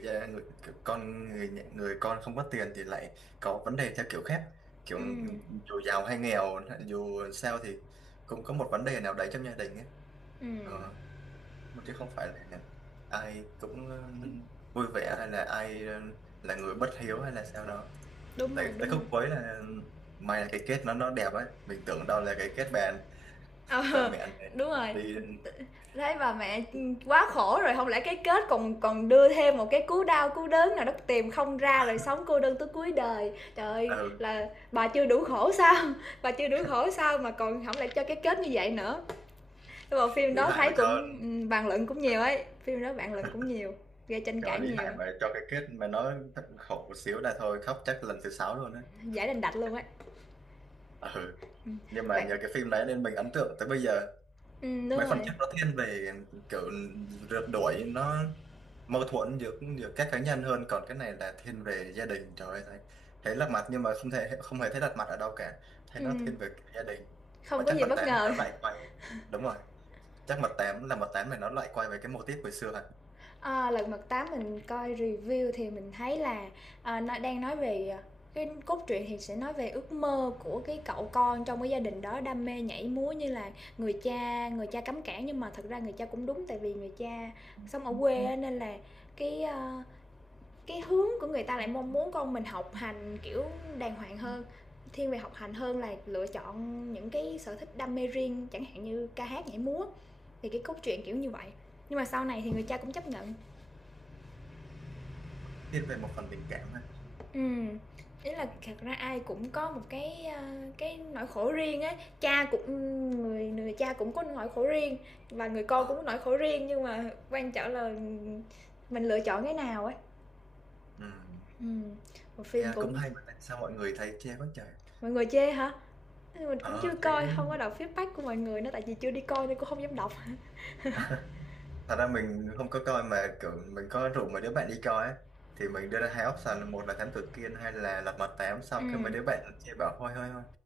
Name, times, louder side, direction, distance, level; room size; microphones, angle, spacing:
voice 1, 0.0-4.5 4.9-7.8 8.3-9.9 10.6-11.0 11.7-12.6 13.1-14.5 14.7-16.1 16.4-17.9 18.6-19.9 20.2-23.4 23.9-24.5 24.9-25.4 25.8-26.0 31.8-32.1 33.9-34.2 36.5-36.7 40.3-41.2 43.2-43.5 44.4-48.8 51.0-51.3 51.9-54.1 55.0-58.4 58.9-67.1 67.7-68.9 69.3-69.6 70.3-72.9 87.6-88.3 91.6-91.7 92.7-92.8 94.2-94.4 105.7-106.8 108.5-108.6 115.8-115.9 121.0-121.5 122.5-124.8 126.6-127.6 130.9-131.5 131.9-135.2 135.6-140.5, right 6 dB, 55° right, 0.7 m, -35 dB
voice 2, 5.0-5.4 10.4-10.9 18.4-19.1 23.7-24.2 24.5-25.0 25.9-39.0 39.7-43.8 44.1-45.0 49.0-49.8 51.7-51.8 52.2-52.3 54.6-55.3 66.0-66.3 67.5-68.5 69.0-69.2 73.4-76.5 76.8-78.0 78.4-87.3 87.7-88.8 89.2-89.8 90.7-94.4 95.0-99.9 100.5-101.5 101.9-103.4 105.7-106.0 107.3-107.8 108.2-112.0 112.2-115.0 115.3-118.4 118.9-119.9 121.6-122.0 122.5-123.0 125.0-125.7 126.4-131.1 136.5-136.6 138.8-139.1, left 1 dB, 10° left, 0.7 m, -31 dB
8.9 x 6.0 x 2.5 m
cardioid pair, 90°, 0 cm